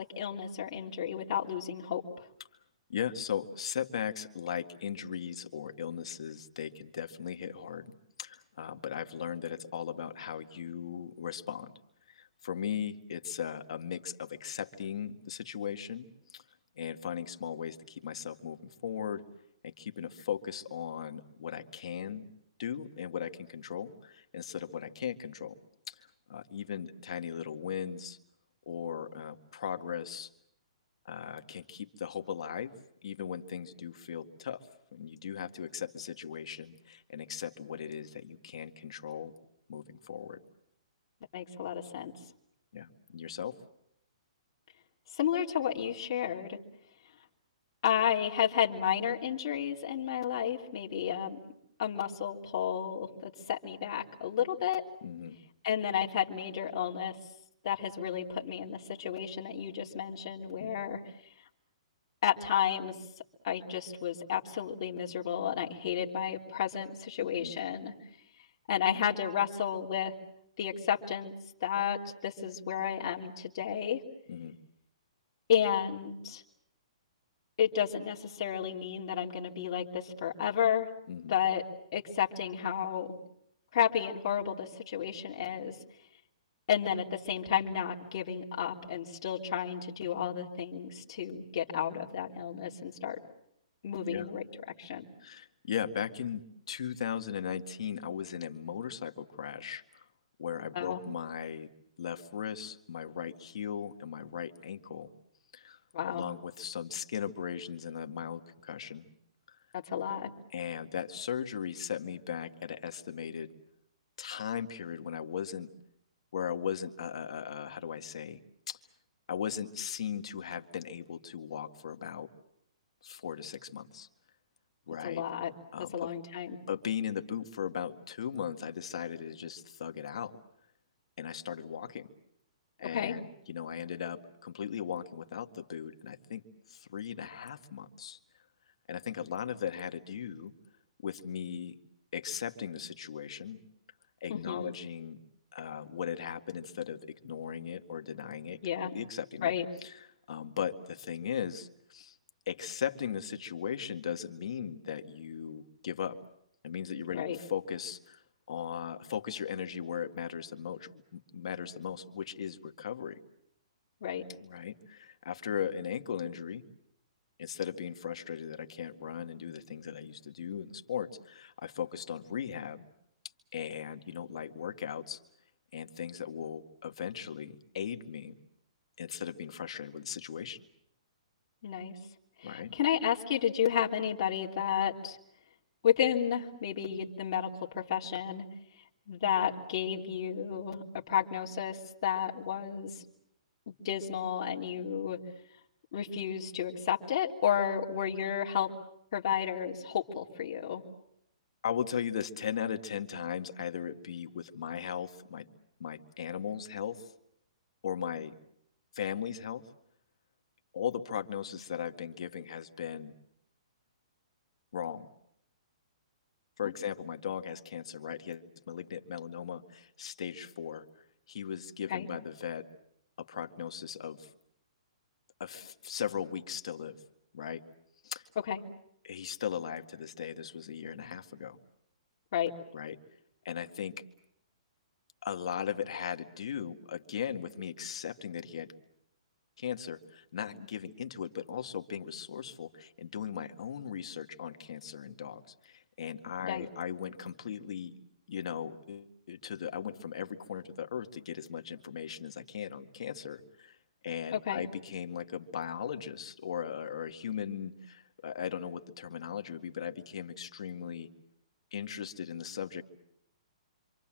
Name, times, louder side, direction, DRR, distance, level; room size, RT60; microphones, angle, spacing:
voice 1, 0.0-2.0 41.3-42.1 45.1-46.6 47.8-51.4 51.8-54.8 55.6-57.2 57.6-61.0 62.2-62.9 63.4-67.9 68.7-70.1 70.6-71.3 71.6-74.0 75.5-76.4 77.6-80.9 81.3-81.6 81.9-83.1 83.7-85.7 86.7-93.2 93.8-94.4 94.8-95.0 100.7-101.0 105.9-106.2 109.7-110.3 125.0-125.5 125.9-126.6 132.9-133.1 144.3-144.7 148.6-148.9 149.4-149.6 157.1-157.4 164.0-164.3 181.6-181.9 182.4-185.2 185.8-188.4 189.1-192.9 193.7-195.2 195.9-198.7 199.1-200.8 221.9-222.1 228.5-228.6 232.3-232.5 246.4-246.6 254.3-254.6, left 9 dB, 45° left, -1 dB, 3.4 m, -31 dB
voice 2, 2.9-7.9 8.2-11.7 12.1-16.4 16.8-19.2 19.6-22.3 22.6-25.6 25.9-28.2 28.7-30.3 31.1-32.7 33.0-39.3 39.7-40.4 42.7-43.6 55.0-55.4 60.4-60.7 67.4-67.6 74.3-74.5 81.1-81.4 94.1-94.3 95.2-100.0 100.4-101.7 102.0-105.1 105.5-109.1 110.5-113.5 114.2-115.7 116.3-118.4 118.7-118.8 119.3-122.3 123.0-124.1 124.9-125.2 125.7-126.1 126.7-130.4 131.2-132.1 132.8-136.4 136.7-138.2 138.9-140.5 141.0-141.7 142.1-143.6 144.2-145.2 145.5-148.6 148.9-149.5 149.8-152.1 152.5-156.2 156.6-158.2 158.5-163.2 164.4-166.6 167.4-172.8 173.5-175.2 175.7-178.3 179.0-180.6 182.4-182.8 201.6-205.5 205.8-207.1 207.8-208.3 208.9-209.6 210.7-213.1 214.7-215.1 216.6-220.8 221.3-222.7 223.2-224.3 225.4-227.0 227.3-227.6 228.0-228.2 229.0-231.6 232.7-233.0 233.4-234.0 235.2-238.7 239.6-248.0 248.3-253.8 254.0-261.1 261.7-262.8, left 8 dB, 65° left, 7 dB, 2.0 m, -38 dB
27.0 x 26.5 x 7.6 m, 0.73 s
hypercardioid pair, 165°, 3 cm